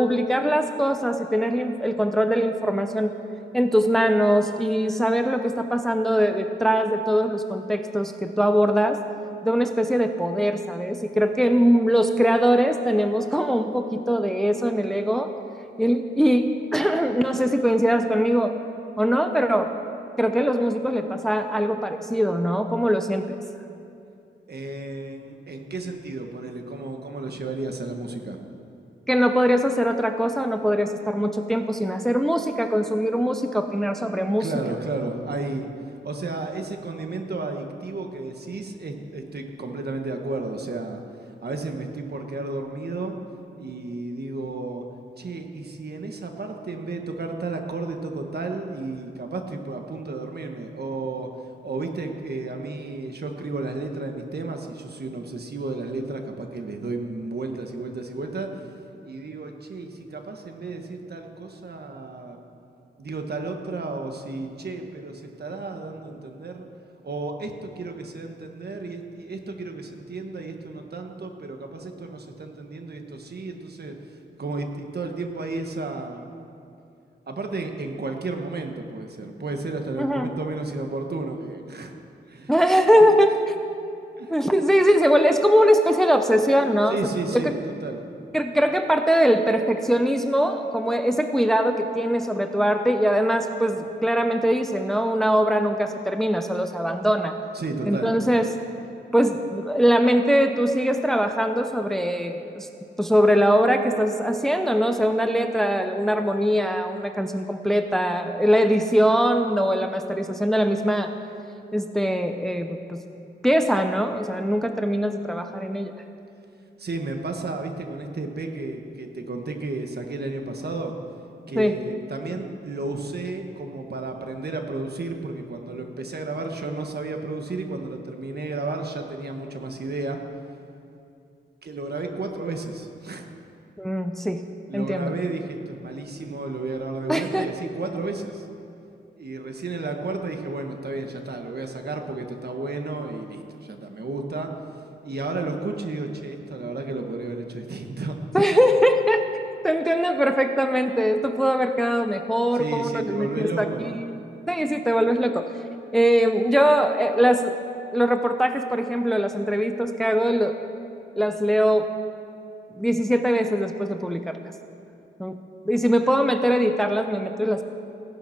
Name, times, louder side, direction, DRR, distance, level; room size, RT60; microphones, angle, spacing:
voice 1, 0.0-3.2 3.5-9.0 9.4-15.3 15.8-18.6 19.0-19.7 20.2-23.4 29.1-34.5 80.0-80.3 82.5-83.5 84.3-87.0 87.3-87.5 88.3-97.4 97.9-98.6 99.1-102.7 103.0-111.1 111.7-113.0 113.4-115.9 121.6-121.8 133.8-134.4 134.7-135.1 137.1-137.5 148.3-149.3 149.6-155.5 155.9-157.6 157.9-160.6 161.2-161.9 162.7-164.4 165.2-165.4 165.7-167.6, equal, ahead, 6 dB, 0.6 m, -22 dB
voice 2, 24.5-28.4 34.4-35.7 36.0-41.0 41.4-43.2 43.6-44.8 45.2-51.3 51.6-58.6 59.0-62.4 63.0-66.7 67.0-76.2 77.3-81.9 82.3-82.5 83.0-83.1 84.2-84.4 86.9-88.0 97.5-98.1 116.8-120.9 121.5-130.2 131.6-133.3 134.7-138.5 139.2-144.5 145.0-148.1 152.5-154.0, right 3 dB, 60° right, 4 dB, 1.4 m, -32 dB
16.5 x 10.5 x 5.8 m, 2.6 s
wide cardioid pair, 120°, 19 cm